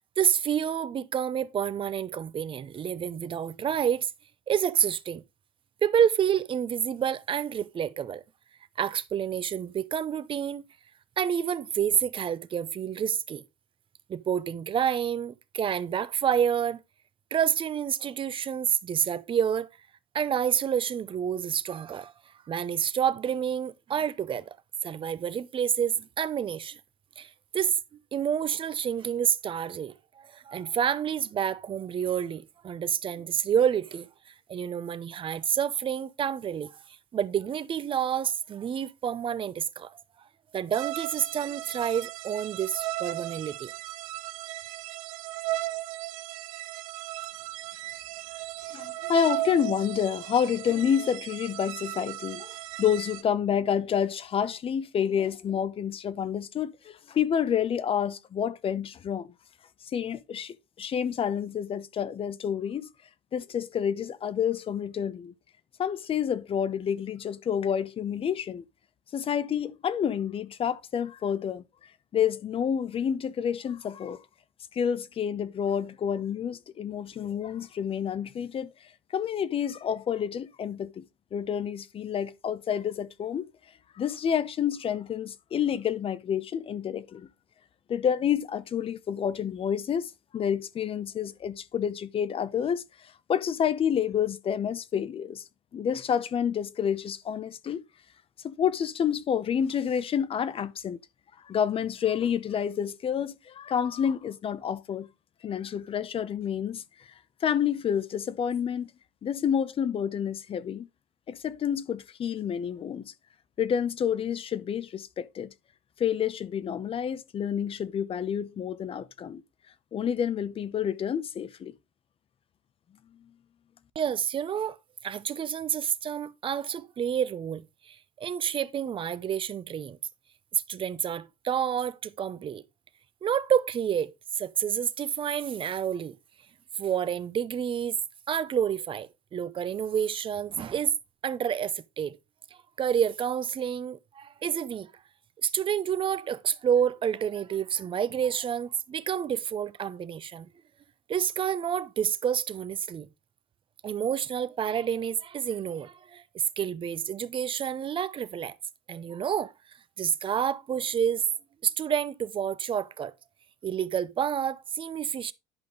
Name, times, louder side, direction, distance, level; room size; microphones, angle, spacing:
voice 1, 0.2-4.1 4.5-5.2 5.8-8.2 8.8-10.6 11.2-13.4 14.1-16.8 17.3-19.7 20.1-22.1 22.5-24.5 24.8-26.8 27.2-27.8 28.1-34.1 34.5-36.8 37.1-40.0 40.5-43.7 123.9-124.8 125.0-130.0 130.5-132.6 133.2-136.1 136.8-138.0 138.3-141.0 141.2-142.2 142.8-144.9 145.4-150.5 151.1-153.1 153.8-158.6 158.9-159.5 160.0-161.2 161.6-163.1 163.6-165.3, right 8 dB, 30° right, 0.7 m, -28 dB
sound 1, 40.7-53.2, right 17 dB, 90° right, 0.6 m, -36 dB
voice 2, 48.6-59.3 59.9-62.9 63.3-65.3 65.8-68.6 69.1-71.6 72.1-74.2 74.7-78.7 79.1-81.0 81.3-83.5 83.9-87.3 87.9-92.8 93.3-95.4 95.7-97.8 98.4-101.0 101.5-105.1 105.4-106.8 107.4-108.9 109.2-110.9 111.3-113.1 113.6-115.5 116.0-119.4 119.9-121.7, left 8 dB, 35° left, 0.8 m, -29 dB
11.0 x 5.3 x 3.9 m
supercardioid pair, 110°, 17 cm